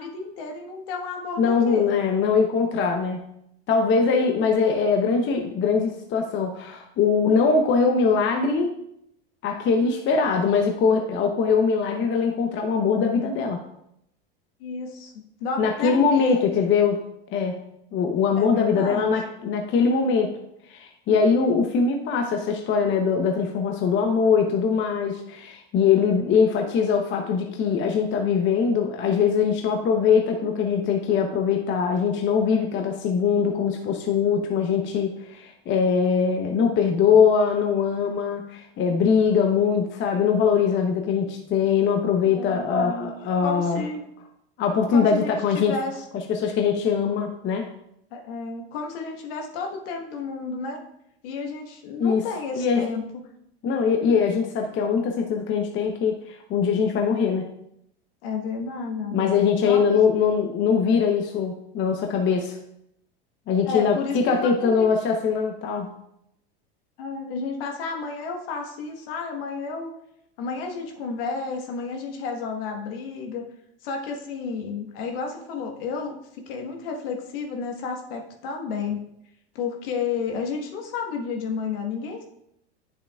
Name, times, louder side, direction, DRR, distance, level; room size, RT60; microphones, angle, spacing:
voice 1, 0.0-1.9 14.6-16.5 18.4-19.2 42.2-43.1 43.4-44.0 44.9-46.0 48.1-50.8 51.2-53.1 58.2-59.3 59.6-59.9 63.6-65.1 67.0-69.9 70.4-73.4 73.8-79.1 79.5-82.2, left 4 dB, 70° left, 2 dB, 1.5 m, -31 dB
voice 2, 1.4-3.2 3.7-8.8 9.4-13.6 15.6-17.0 17.3-17.6 17.9-20.4 20.7-43.9 44.6-45.8 46.3-47.7 52.0-52.2 52.5-52.9 53.6-57.5 59.1-62.6 63.5-65.9, left 6 dB, 40° left, 3 dB, 0.9 m, -22 dB
8.8 x 6.7 x 2.4 m, 0.77 s
hypercardioid pair, 100°, 30 cm